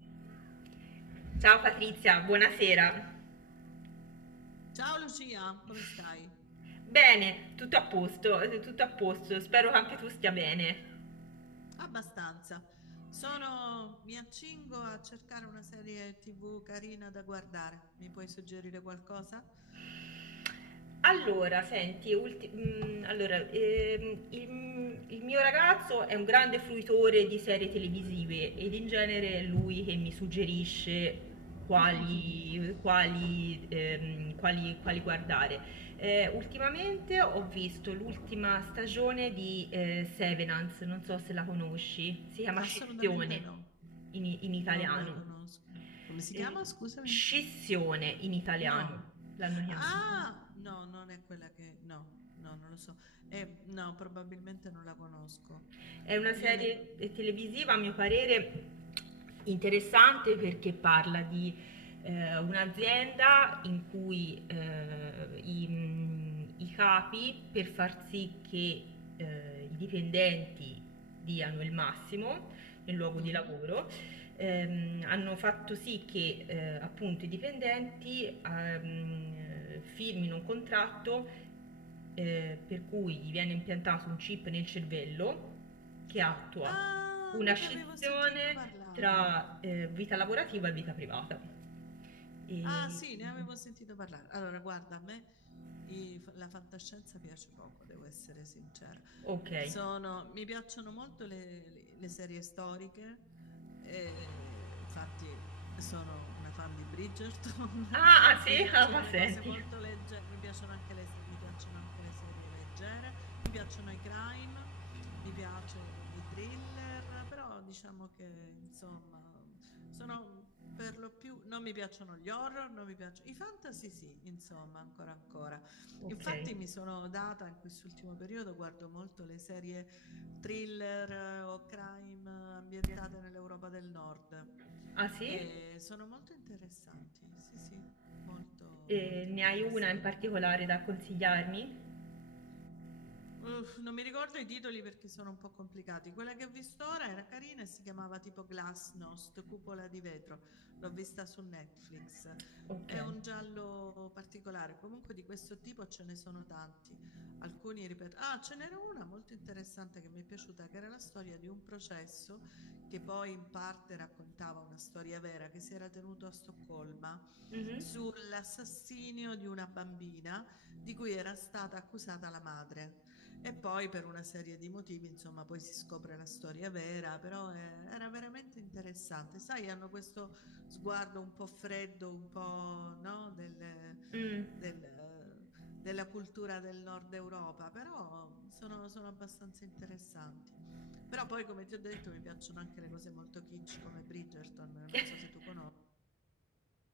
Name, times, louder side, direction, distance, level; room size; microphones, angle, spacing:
voice 1, 0.0-4.9 5.7-6.1 6.5-12.1 12.8-13.4 14.7-14.9 15.6-15.9 18.0-18.3 19.2-19.3 19.7-43.4 43.8-45.2 45.7-46.5 46.9-49.9 50.6-50.8 52.4-52.6 53.2-53.5 55.7-86.8 87.3-92.9 93.2-93.5 95.5-96.1 97.2-97.3 97.9-98.0 99.1-99.9 102.0-102.2 103.3-104.0 105.6-105.9 107.9-109.9 111.4-111.5 113.4-113.9 114.9-115.4 118.9-119.0 119.8-120.2 120.6-120.9 125.3-125.5 125.9-126.6 127.9-128.0 130.1-130.6 132.8-133.2 134.6-135.4 136.9-137.0 137.5-138.5 138.9-143.6 149.0-149.1 149.5-149.6 150.8-151.0 151.9-153.4 157.1-157.6 159.4-159.5 162.4-163.1 163.9-164.1 166.6-166.9 167.5-168.1 170.7-171.0 173.3-173.6 175.8-176.1 180.6-181.0 182.4-182.5 183.4-183.5 183.9-184.8 185.6-186.0 188.7-188.8 189.8-190.3 190.6-191.3 191.9-192.2 192.5-193.2 193.5-195.7, right 5 dB, 45° right, 1.1 m, -33 dB
voice 2, 4.7-6.3 11.8-19.9 31.8-32.9 42.6-43.7 44.6-47.2 48.6-49.0 49.4-55.6 56.3-56.8 73.1-73.6 86.1-86.2 86.6-89.4 92.6-95.4 95.9-99.3 99.6-103.2 103.8-105.4 105.8-120.5 120.8-134.5 134.8-135.0 135.2-137.9 138.2-140.1 143.4-190.4 191.1-195.7, left 3 dB, 70° left, 1.4 m, -46 dB
sound 1, 27.6-39.3, equal, 20° left, 7.0 m, -49 dB
sound 2, 104.1-117.3, equal, 5° left, 5.1 m, -47 dB
27.5 x 17.5 x 7.3 m
head